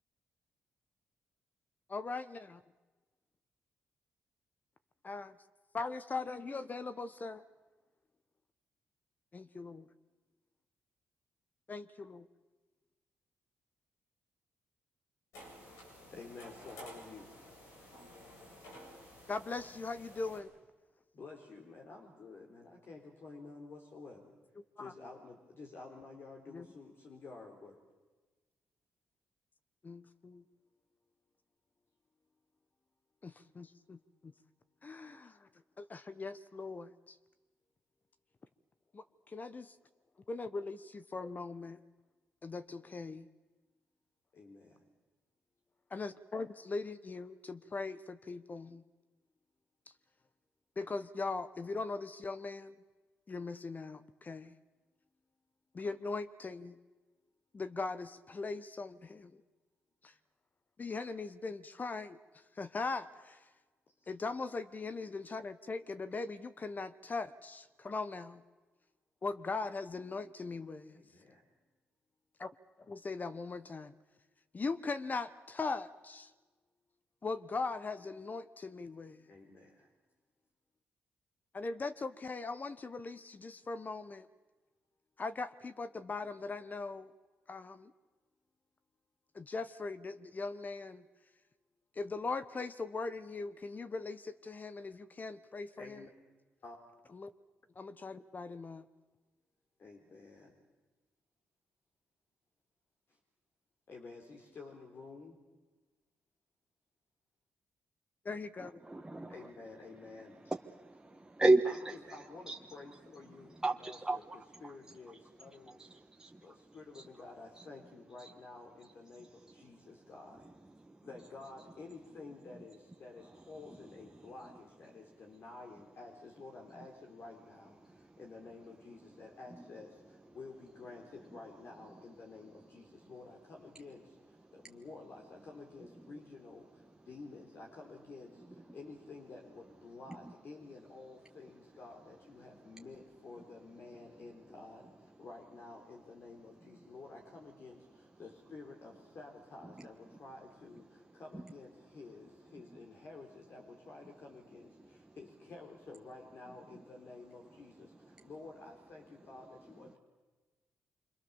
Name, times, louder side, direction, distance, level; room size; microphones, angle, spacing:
voice 1, 1.9-2.6 5.0-5.4 5.7-7.4 9.3-9.9 11.7-12.3 19.3-20.5 24.8-24.9 26.5-26.7 29.8-30.4 33.2-34.3 34.8-35.5 35.8-37.2 38.9-39.7 40.3-41.8 42.4-43.3 45.9-48.8 50.8-52.7 53.3-54.6 55.7-56.8 57.5-59.4 60.0-60.1 60.8-63.4 64.1-68.4 69.2-71.0 72.4-72.5 72.9-73.9 74.5-76.3 77.2-79.2 81.5-84.3 85.2-87.1 87.5-87.9 89.3-91.0 92.0-96.0 97.1-97.3 97.8-98.8 108.2-108.7, left 3 dB, 40° left, 1.1 m, -40 dB
sound 1, 15.3-20.4, left 1 dB, 85° left, 7.9 m, -53 dB
voice 2, 16.1-17.3 21.1-24.3 24.8-27.8 44.3-44.8 64.0-64.1 70.9-71.4 79.3-79.9 95.8-96.1 96.6-96.8 99.8-100.6 103.1-103.2 103.9-105.4 109.3-110.4 111.7-111.8 112.1-113.6 113.8-113.9 114.6-115.9 116.4-120.4 121.0-160.0, left 3 dB, 55° left, 4.0 m, -51 dB
voice 3, 108.6-117.3 117.5-118.3 118.7-121.3 121.5-122.7 123.1-124.6 124.9-125.4 125.7-125.8 126.5-126.9 127.6-133.5 133.9-134.9 135.5-137.9 138.2-138.8 139.5-139.6 139.8-145.3 145.8-148.3 148.9-149.2 149.6-153.1 153.6-155.4 156.4-158.7 159.0-160.0, right 2 dB, 15° right, 1.5 m, -42 dB
26.5 x 24.5 x 7.2 m
supercardioid pair, 55°, 5 cm